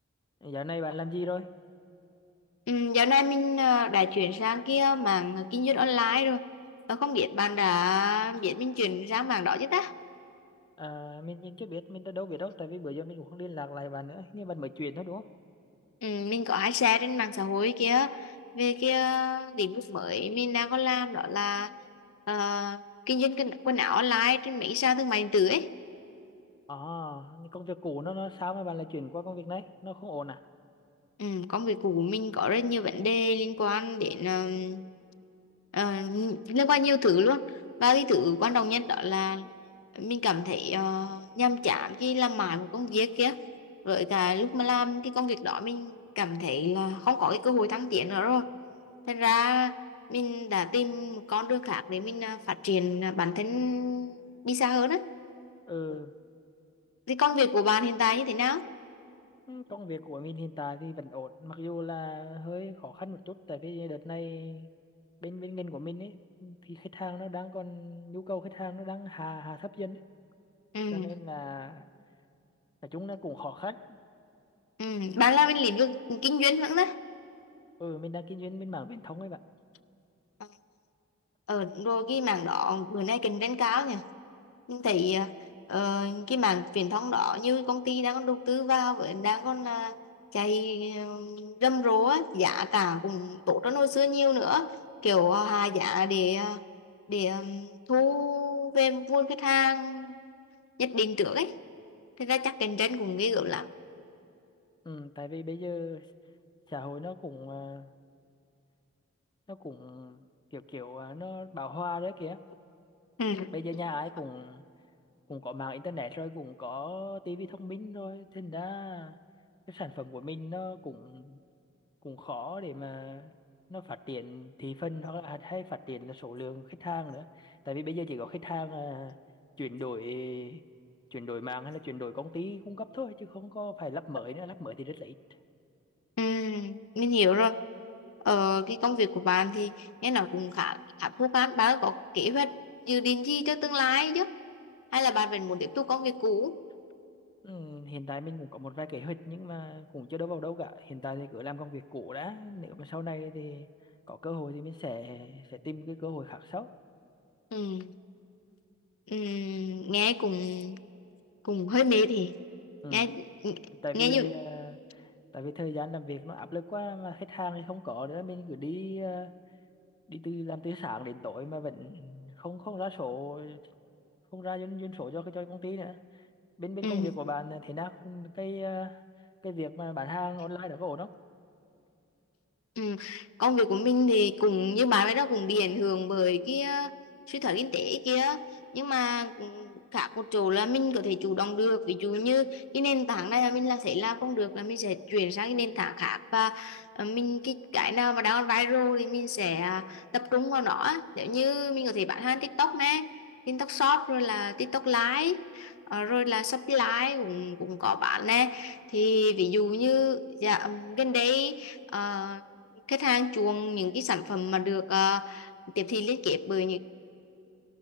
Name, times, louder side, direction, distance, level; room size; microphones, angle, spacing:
voice 1, 0.4-1.5 10.8-15.3 26.7-30.4 55.7-56.1 59.5-64.7 65.2-66.1 66.4-70.0 70.9-71.8 72.9-73.8 77.8-79.4 104.9-106.1 106.7-107.9 109.5-110.2 110.5-112.4 113.5-114.6 115.3-119.2 119.7-121.4 122.0-123.3 123.7-129.2 129.6-130.6 131.1-135.1 147.4-153.7 154.1-156.7 162.8-163.1 163.8-169.3 170.1-173.6 174.3-176.2 176.6-179.0 179.4-181.1, left 3 dB, 20° left, 0.4 m, -38 dB
voice 2, 2.7-6.4 6.9-9.9 16.0-21.7 22.3-25.7 31.2-34.8 35.7-37.5 37.8-39.5 39.9-43.4 43.8-48.5 49.1-49.8 50.1-55.1 57.1-58.7 70.7-71.1 74.8-77.0 81.5-84.0 84.7-85.3 85.7-89.9 90.3-94.7 95.0-96.6 97.1-100.2 100.8-101.5 102.2-103.7 113.2-113.5 136.2-137.6 138.2-142.5 142.9-144.3 144.9-146.6 157.5-157.9 159.1-160.8 161.4-162.3 162.9-163.6 163.9-164.3 176.8-177.1 182.8-186.9 187.3-188.4 188.7-203.1 203.5-212.4 212.9-215.5 215.8-216.8, left 6 dB, 85° left, 0.5 m, -27 dB
25.5 x 18.5 x 6.4 m
head